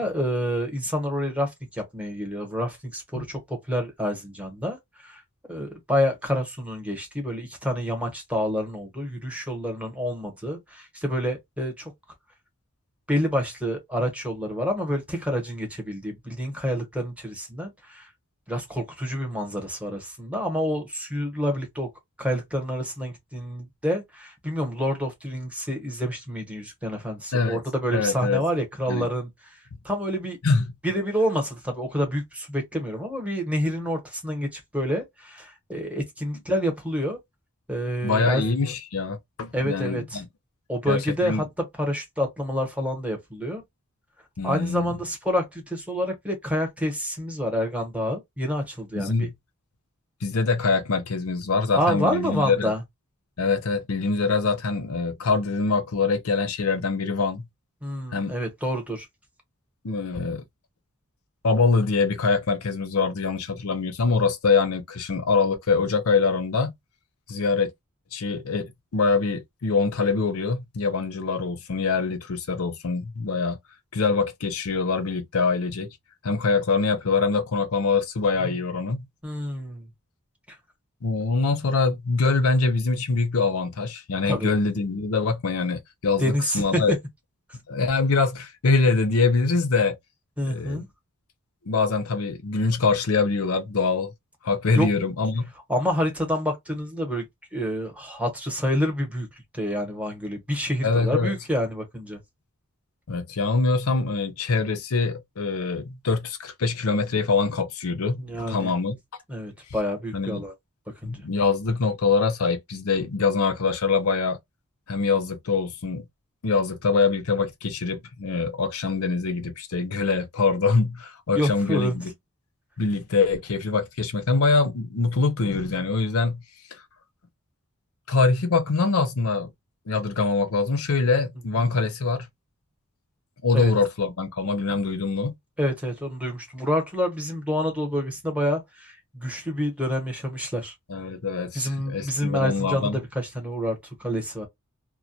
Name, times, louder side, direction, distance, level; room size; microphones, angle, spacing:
voice 1, 0.0-5.2 5.5-11.9 13.1-18.1 18.5-21.9 22.2-29.3 29.8-30.4 30.8-37.2 37.7-38.4 39.5-40.2 40.7-41.4 41.8-43.6 44.4-49.3 51.7-52.8 57.8-59.1 79.2-79.9 80.5-80.6 84.3-84.5 86.2-87.0 90.4-90.9 94.7-94.9 95.7-97.3 97.5-102.2 108.2-108.7 109.3-110.5 111.0-111.2 121.3-122.0 131.5-131.7 133.5-133.7 135.6-140.7 141.5-144.5, equal, 5° right, 0.9 m, -28 dB
voice 2, 27.9-28.4 28.9-29.1 30.4-30.7 38.0-40.3 40.9-41.4 44.4-44.9 48.9-49.3 50.2-52.7 53.4-57.4 58.1-58.3 59.8-60.4 61.4-66.7 67.3-67.7 68.1-73.6 73.9-75.9 76.2-79.1 81.0-86.9 87.7-90.0 90.4-90.8 91.6-94.1 94.4-95.4 100.8-101.3 103.1-109.0 110.1-110.4 111.0-114.4 114.9-116.0 116.4-122.1 122.8-126.4 126.7-126.8 128.1-129.5 129.9-132.3 133.4-135.3 140.9-143.0, left 4 dB, 80° left, 0.6 m, -24 dB
2.2 x 2.2 x 2.6 m
head